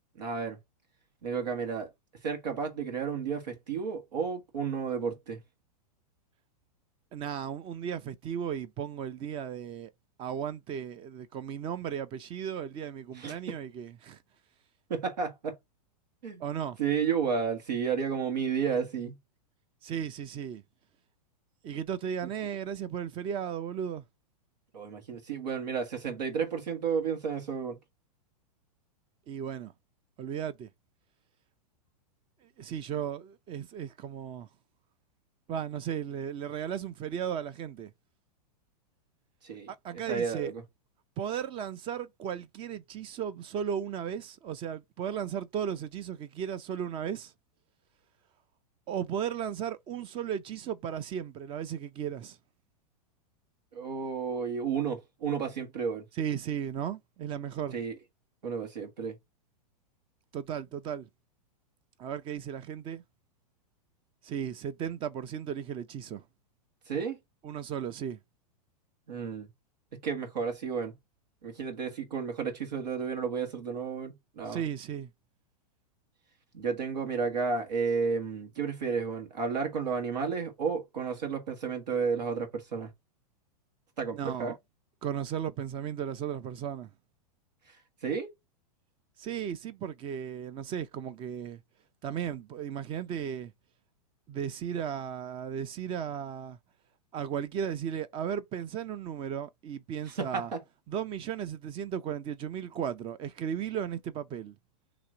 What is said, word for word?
A ver, me toca, mira, ser capaz de crear un día festivo o un nuevo deporte. Nada, un, un día festivo y pongo el día de aguante de- con mi nombre y apellido, el día de mi cumpleaños y que... ¿O no? Sí, yo igual, sí, haría como mi día así. Sí, sí, sí. Y que todos te digan, eh, gracias por el feriado, boludo. Lo imagino, sí, bueno, mira, sesenta y tres por ciento piensa en eso. Y bueno, olvídate. Sí, yo, es, es como... Va, no sé, le, le regalás un feriado a la gente. Sí, A- acá estaría de dice, loco. poder lanzar cualquier hechizo solo una vez, o sea, poder lanzar todos los hechizos que quieras solo una vez, o poder lanzar un solo hechizo para siempre, las veces que quieras. Oh, y uno, uno para siempre, bueno. Sí, sí, ¿no? Es la mejor. Sí, uno para siempre. Total, total. A ver qué dice la gente. Sí, setenta por ciento elige el hechizo. ¿Sí? Uno solo, sí. Mm, Es que es mejor así, bueno. Imagínate decir con el mejor hechizo de toda tu vida no lo podías hacer de nuevo, weón. No. Sí, sí. Yo tengo, mira acá, em, ¿qué prefieres, weón? ¿Hablar con los animales o conocer los pensamientos de las otras personas? Está compleja, ¿eh? No, conocer los pensamientos de las otras personas. ¿Sí? Sí, sí, porque, no sé, es como que también, p- imagínate decir a, decir a, a cualquiera, decirle, a ver, pensá en un número y piensa dos millones setecientos cuarenta y ocho mil cuatro, escribilo en este papel.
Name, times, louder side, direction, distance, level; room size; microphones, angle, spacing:
voice 1, 0.2-0.6 1.2-1.9 2.2-5.4 13.1-13.3 14.9-15.6 16.2-16.4 16.8-19.2 24.7-27.8 39.4-40.6 53.7-56.1 57.7-57.9 58.4-59.2 66.9-67.2 69.1-69.5 70.0-70.9 71.4-74.6 76.5-82.9 84.0-84.5 88.0-88.3 100.2-100.6, right 6 dB, 90° right, 1.7 m, -32 dB
voice 2, 7.1-9.9 10.2-14.2 16.4-16.8 19.8-20.6 21.6-24.0 29.3-29.7 30.2-30.7 32.6-34.5 35.5-37.9 39.7-40.5 41.2-47.3 48.9-52.4 56.2-57.8 60.3-61.1 62.0-63.0 64.2-66.2 67.4-68.2 74.5-75.1 84.1-84.6 85.0-86.9 89.2-91.6 92.0-93.5 94.3-96.6 97.1-100.5 100.9-104.5, right 8 dB, 25° right, 0.5 m, -35 dB
3.0 x 2.9 x 3.7 m
hypercardioid pair, 135°, 20 cm